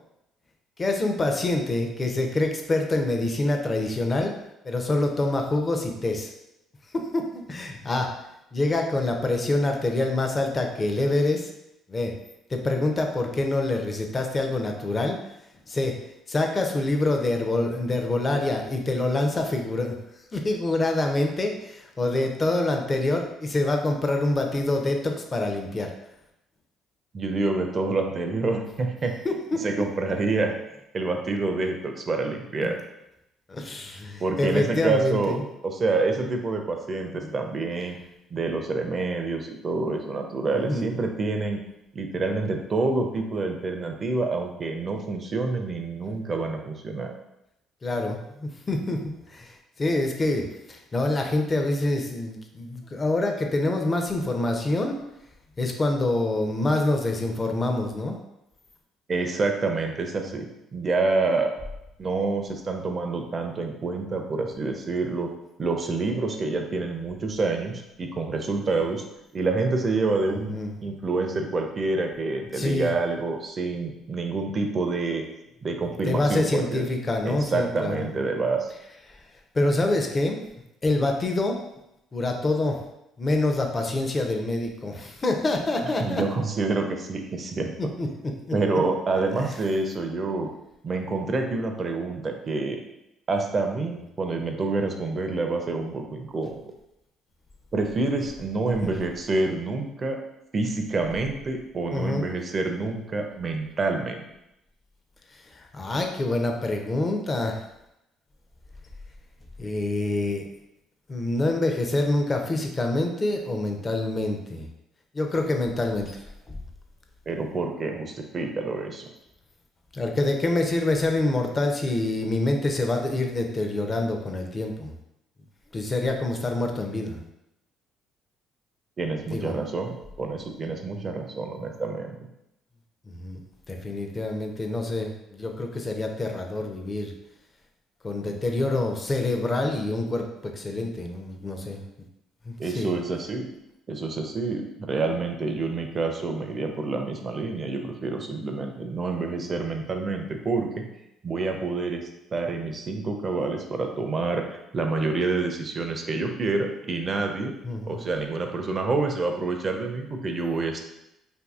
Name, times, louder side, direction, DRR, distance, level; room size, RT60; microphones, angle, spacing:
voice 1, 0.8-4.3 4.6-6.3 6.9-8.1 8.5-11.5 11.9-12.1 12.5-15.2 15.7-15.9 16.3-20.0 20.3-25.9 29.2-29.6 32.6-32.7 33.5-35.4 36.2-36.3 37.1-37.3 40.5-40.9 47.8-55.0 55.6-58.2 70.5-70.9 72.5-72.9 76.0-78.1 79.1-79.2 79.5-80.4 80.8-81.6 82.1-82.8 83.2-86.2 87.8-88.5 89.4-89.6 98.6-98.9 101.9-102.2 105.5-107.6 109.6-110.5 111.1-114.7 115.1-116.6 119.9-124.9 125.7-127.2 129.3-129.6 133.1-133.4 133.7-137.1 138.0-141.8 142.5-142.9 157.6-158.0, left 2 dB, 30° left, 3 dB, 0.5 m, -26 dB
voice 2, 27.1-29.1 29.6-30.6 30.9-32.8 34.2-35.4 35.6-38.0 38.3-41.6 41.9-47.1 59.1-61.5 62.0-65.3 65.6-69.0 69.3-75.2 75.6-76.8 77.2-78.7 86.0-87.7 88.5-90.5 90.8-92.8 93.3-96.6 97.7-100.2 100.5-104.2 117.3-119.1 129.0-132.2 142.6-143.5 143.9-150.8 151.2-157.5 157.9-160.8, right 3 dB, 40° right, 3 dB, 0.4 m, -27 dB
2.8 x 2.6 x 2.3 m, 0.87 s
supercardioid pair, 70°, 0 cm